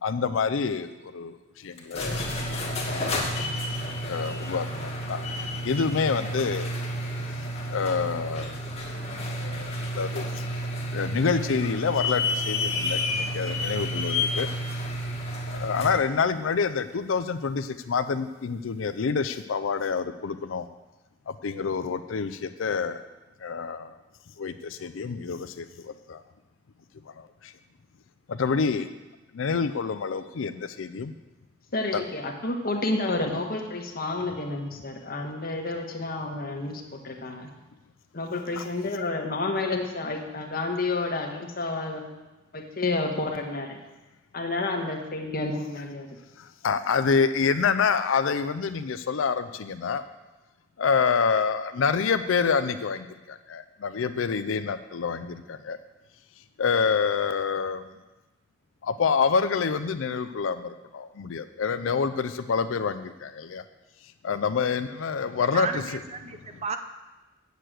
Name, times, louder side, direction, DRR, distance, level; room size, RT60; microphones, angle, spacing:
voice 1, 0.0-2.2 2.8-3.3 4.1-5.2 5.6-6.7 7.7-8.5 9.4-10.4 10.9-14.5 15.4-20.7 21.3-23.0 23.4-24.0 24.4-26.2 27.1-27.5 28.3-28.9 29.3-31.1 31.9-32.0 38.6-38.7 46.4-50.0 50.8-55.8 56.6-57.9 58.8-63.6 64.2-66.0 66.5-66.6, left 5 dB, 85° left, 10 dB, 0.5 m, -27 dB
Squeaky Garage Door Close, 1.8-16.0, left 1 dB, 30° left, 1.5 m, -30 dB
voice 2, 31.7-37.5 38.1-42.1 42.5-43.8 44.3-46.1, left 2 dB, 50° left, 2 dB, 1.3 m, -30 dB
voice 3, 65.5-66.8, right 4 dB, 35° right, 7 dB, 0.7 m, -33 dB
8.1 x 6.6 x 7.6 m, 1.1 s
head